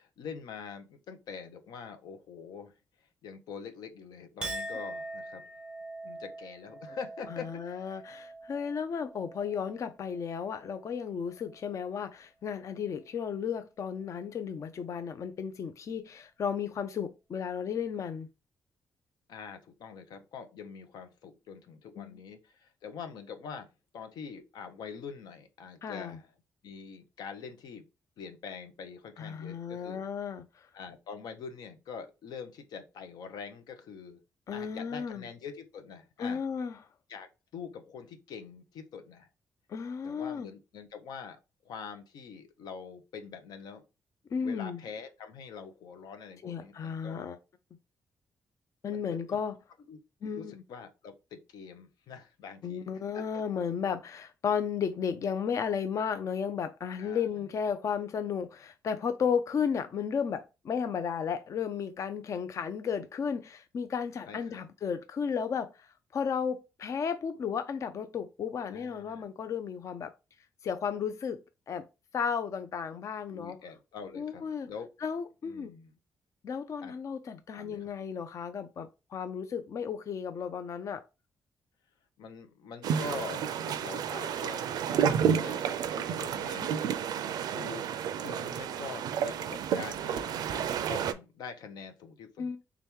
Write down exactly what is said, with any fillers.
เล่นมาตั้งแต่แบบว่าโอ้โฮยังตัวเล็กๆอยู่เลยตอนนี้ก็นะครับอืมจะแก่แล้ว อาเฮ้ยแล้วแบบโอ้พอย้อนกลับไปแล้วอะเราก็ยังรู้สึกใช่ไหมว่างานอดิเรกที่เราเลือกตอนนั้นจนถึงปัจจุบันน่ะมันเป็นสิ่งที่เรามีความสุขเวลาเราได้เล่นมันอาถูกต้องเลยครับก็ยังมีความสุขจนถึงทุกอืมวันนี้แต่ว่าเหมือนกับว่าตอนที่อ่าวัยรุ่นหน่อยอาจค่ะจะมีการเล่นที่เปลี่ยนแปลงไปค่อนข้างเยอะก็อาคืออ่าตอนวัยรุ่นเนี่ยก็เริ่มที่จะไต่ rank ก็คือออาอยากได้คะแนานเยอะที่สุดน่ะอาอาอยากสู้กับคนที่เก่งที่สุดน่ะอแต่ว่าเหมือานเหมือนกับว่าความที่เราเป็นแบบนั้นแล้วอืมเวลาแพ้ทำให้เราหัวร้อนอะไรพวกเสียอานี้มันก็ มันมันเหมือนก็มันมันก็รู้อืมรู้สึกว่าเราติดเกมนะบางที อาเหมือนแบบตอนเด็กๆยังไม่อะไรมากเนาะยังแบบอาเล่นอาแค่ความสนุกแต่พอโตขึ้นน่ะมันเริ่มแบบไม่ธรรมดาแล้วเริ่มมีการแข่งขันเกิดขึ้นมีการจัดใช่ครับอันดับเกิดขึ้นแล้วแบบพอเราแพ้ปุ๊บหรือว่าอันดับเราตกปุ๊บอะแน่นอนว่ามันอาก็เริ่มมีความแบบเสียความรู้สึกแอบเศร้าต่างๆบ้างเนาะมีแอบเศร้าเลโอ้ยครับแล้วแล้วอือืมมแล้วตอนอานั้นเราจัดการยังไงถามเลยครับ เหรอคะกับแบบความรู้สึกไม่โอเคกับเราตอนนั้นน่ะมันมันก็มันมันก็เหมือนกับการที่เราต้องได้คะแนนสูงที่สุดอืม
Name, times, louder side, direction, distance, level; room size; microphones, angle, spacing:
voice 1, 0.0-2.7 3.2-5.4 6.0-8.0 19.3-23.7 23.9-26.3 26.6-27.8 28.2-30.0 30.7-34.2 34.5-36.4 37.1-39.3 40.0-41.4 41.6-43.8 44.4-47.4 48.9-49.4 49.9-50.0 50.4-53.4 57.0-57.5 64.3-64.7 68.7-69.2 73.3-74.9 75.4-75.9 76.8-76.9 77.5-77.9 82.2-84.7 85.0-86.7 87.5-87.8 88.2-92.5, left 6 dB, 90° left, 0.7 m, -44 dB
Chink clink, 4.4-11.0 11.3-11.9, right 2 dB, 10° right, 0.4 m, -44 dB
voice 2, 7.3-18.3 22.0-22.2 25.8-26.2 29.2-30.7 34.5-35.2 36.2-36.8 39.7-40.5 44.3-44.8 46.4-47.4 48.8-49.6 50.2-50.5 52.6-70.1 70.6-71.4 71.7-71.9 72.1-73.6 74.2-74.7 75.0-75.7 76.4-81.0 86.6-86.7 92.4-92.6, left 7 dB, 50° left, 0.4 m, -34 dB
sound 1, 82.8-91.1, right 8 dB, 85° right, 0.4 m, -31 dB
3.5 x 2.9 x 3.5 m
cardioid pair, 110°, 7 cm